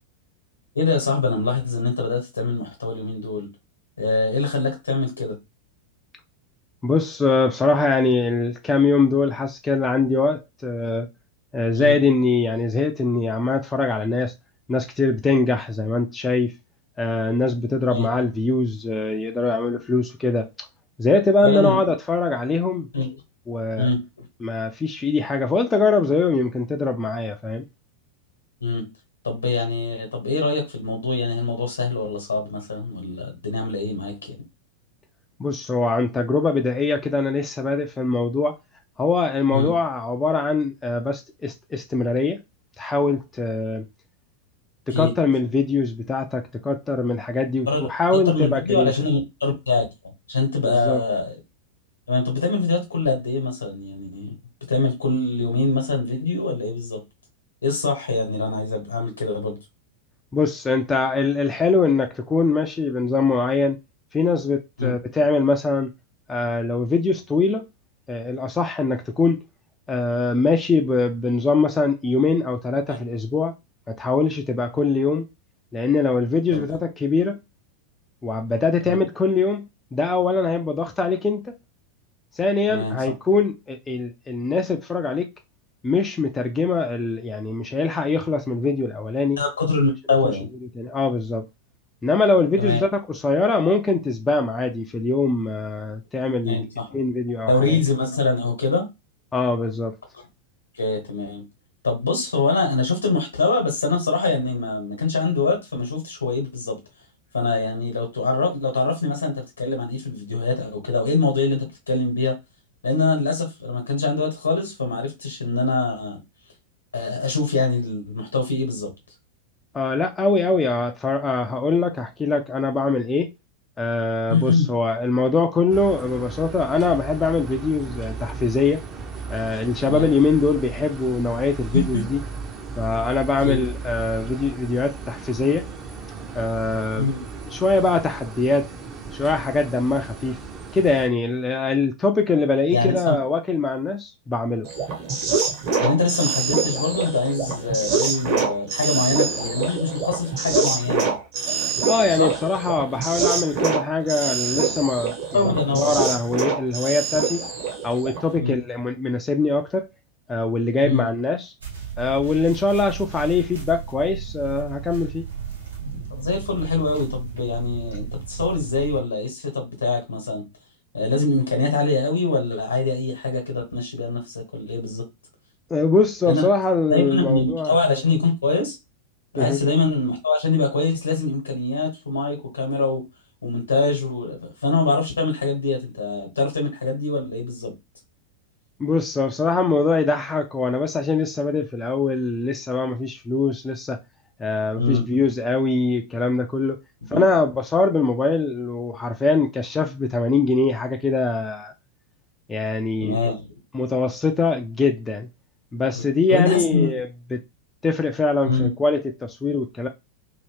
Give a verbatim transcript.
ايه ده يا صاحبي، انا ملاحظ ان انت بدأت تعمل محتوى اليومين دول. آه، ايه اللي خلاك تعمل كده؟ بص آه، بصراحة يعني الكام يوم دول حاسس كده عندي وقت آه، آه، زائد مم. اني يعني زهقت اني عمال اتفرج على ناس ناس كتير بتنجح زي ما انت شايف. آه، الناس بتضرب معاه ايوه. الفيوز، آه، يقدروا يعملوا فلوس وكده. زهقت بقى ان انا اقعد فعلا. اتفرج عليهم مم. وما فيش في ايدي حاجة، فقلت اجرب زيهم يمكن تضرب معايا، فاهم؟ مم. طب يعني طب ايه رأيك في الموضوع؟ يعني هل الموضوع سهل ولا صعب مثلا، ولا الدنيا عاملة ايه معاك يعني؟ بص، هو عن تجربة بدائية كده أنا لسه بادئ في الموضوع. هو مم. الموضوع عبارة عن آه، بس است- استمرارية. تحاول ت- تكتر اكيد. من الفيديوز بتاعتك، تكتر من الحاجات دي وت- كتر وحاول كتر من تبقى الفيديو علشان كرييتيف. المحتوى بتاعك، يعني عشان بالظبط. تبقى تمام. طب بتعمل فيديوهات كل قد ايه مثلا؟ يعني بتعمل كل يومين مثلا فيديو ولا ايه بالظبط؟ ايه الصح يعني لو انا عايز أبقى اعمل كده برضه؟ بص انت ال- الحلو انك تكون ماشي بنظام معين. في ناس بت مم. بتعمل مثلا آه، لو فيديوز طويلة، آه، الأصح انك تكون آه، ماشي ب- بنظام مثلا يومين أو ثلاثة في الأسبوع. ما تحاولش تبقى كل يوم، لأن لو الفيديوز طب. بتاعتك كبيرة وبدأت تعمل مم. كل يوم، ده أولا هيبقى ضغط عليك أنت. ثانيا تمام صح. هيكون ال ال الناس اللي بتتفرج عليك مش مترجمة ال يعني مش هيلحق يخلص من الفيديو الأولاني ده قدر عشان المحتوى يخش يعني. الفيديو التاني. اه بالظبط. انما لو الفيديوز تمام. بتاعتك قصيرة ممكن تسبام عادي في اليوم، آه، تعمل تمام صح. اتنين فيديو او لو حاجة. ريلز مثلا او كده. اه بالظبط. اوكي تمام. طب بص، هو انا انا شفت المحتوى، بس انا بصراحه يعني ما, ما كانش عندي وقت، فما شفتش هو ايه بالظبط. فانا يعني لو تعرف لو تعرفني مثلا انت بتتكلم عن ايه في الفيديوهات او كده، او ايه المواضيع اللي انت بتتكلم بيها. لان انا للاسف أنا ما كانش عندي وقت خالص، فما عرفتش ان انا آه، اشوف يعني المحتوى فيه ايه بالظبط. آه لا، أوي أوي. آه آه هقول لك أحكي لك أنا بعمل إيه. آه بص، هو الموضوع كله ببساطة أنا بحب أعمل فيديوز آه، تحفيزية. آه الشباب تمام. اليومين دول بيحبوا نوعية الفيديوز دي. فأنا اوكي. بعمل آه فيديو فيديوهات تحفيزية. آه شوية بقى تحديات، شوية حاجات دمها خفيف كده. يعني ال- التوبيك اللي بلاقيه يعني كده لسه واكل مع الناس بعمله. يعني انت لسه ما حددتش برضه انت عايز آه، تعمل حاجه معينه، يعني مش مش متخصص في حاجه معينه. اه يعني صح؟ بصراحة بحاول أعمل كذا حاجة، لسه ما يعني حاول بدور على انوع. هوية الهوية بتاعتي أو التوبيك اللي من- مناسبني أكتر، آه، واللي جايب مع مم. الناس، آه، واللي إن شاء الله أشوف عليه فيدباك كويس، آه، هكمل فيه. طب زي الفل، حلو قوي. طب يعني انت بتصور ازاي، ولا ايه السيت اب بتاعك مثلا؟ آه، لازم امكانيات عاليه قوي، ولا عادي اي حاجه كده تمشي بيها نفسك، ولا ايه بالظبط؟ آه، بص هو لان انا بصراحة دايما ان المحتوى الموضوع. علشان يكون كويس، بحس مهم. دايما ان المحتوى عشان يبقى كويس لازم امكانيات ومايك وكاميرا و... ومونتاج و... فانا ما بعرفش اعمل الحاجات ديت. انت بتعرف تعمل الحاجات دي ولا ايه بالظبط؟ بص هو بصراحة الموضوع يضحك، وأنا بس عشان لسه بادئ في الأول، لسه بقى مفيش فلوس لسه، آه، مفيش امم. فيوز قوي الكلام ده كله. فأنا بصور بالموبايل وحرفيا كشاف ب ثمانين جنيه حاجة كده يعني، تمام. متوسطة جدا. بس دي طب انت حاسس يعني ان بتفرق فعلا في مم. كواليتي التصوير والكلام.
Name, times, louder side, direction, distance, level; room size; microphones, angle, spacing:
voice 1, 0.7-3.5 4.0-5.4 11.7-11.9 17.9-18.1 21.4-21.8 22.9-23.1 23.8-24.3 28.6-28.9 29.2-34.3 39.5-39.7 44.9-45.1 47.7-49.8 50.3-51.4 52.1-54.4 54.7-57.0 57.6-59.6 64.8-64.9 72.9-73.0 76.5-76.6 78.8-79.0 82.7-83.0 89.4-90.5 92.6-92.8 96.4-96.8 97.5-98.9 100.8-101.4 101.8-106.8 107.3-112.4 112.8-116.2 116.9-118.9 124.3-124.7 129.8-130.1 131.7-132.0 133.4-133.6 137.0-137.2 142.7-143.2 145.8-151.2 152.2-152.3 155.3-156.1 158.4-158.5 160.8-161.0 166.1-170.4 170.9-175.0 176.3-176.4 176.9-178.8 179.3-183.0 183.4-187.7 194.8-195.1 197.1-197.2 203.0-203.6 206.3-206.9 208.4-208.7, left 4 dB, 75° left, 1.1 m, -23 dB
voice 2, 6.8-11.1 11.5-14.3 14.7-16.5 17.0-20.5 21.0-22.9 23.5-23.9 24.4-27.6 35.4-38.5 39.0-42.4 42.8-43.8 44.9-48.9 50.7-51.0 60.3-63.8 64.1-65.9 66.3-67.7 68.1-69.4 69.9-73.5 74.0-75.3 75.7-77.4 78.2-81.5 82.4-85.3 85.8-89.4 90.2-90.3 90.8-91.5 92.0-96.6 96.9-97.8 99.3-100.0 119.7-123.3 123.8-128.8 129.3-132.2 132.8-135.6 136.3-137.1 137.4-138.7 139.1-140.4 140.7-144.7 151.9-157.4 157.8-159.9 160.3-161.5 162.0-165.2 175.7-177.8 179.4-179.6 188.8-194.0 194.4-196.8 197.1-201.7 202.5-203.2 203.7-205.3 205.7-207.4 207.8-209.9, left 3 dB, 15° left, 0.5 m, -22 dB
sound 1, 125.7-141.1, right 4 dB, 25° right, 0.7 m, -35 dB
sound 2, 144.6-158.4, right 5 dB, 45° right, 1.2 m, -25 dB
sound 3, 161.6-169.0, right 7 dB, 75° right, 1.1 m, -34 dB
2.7 x 2.6 x 3.3 m
figure-of-eight pair, 90°, 0 cm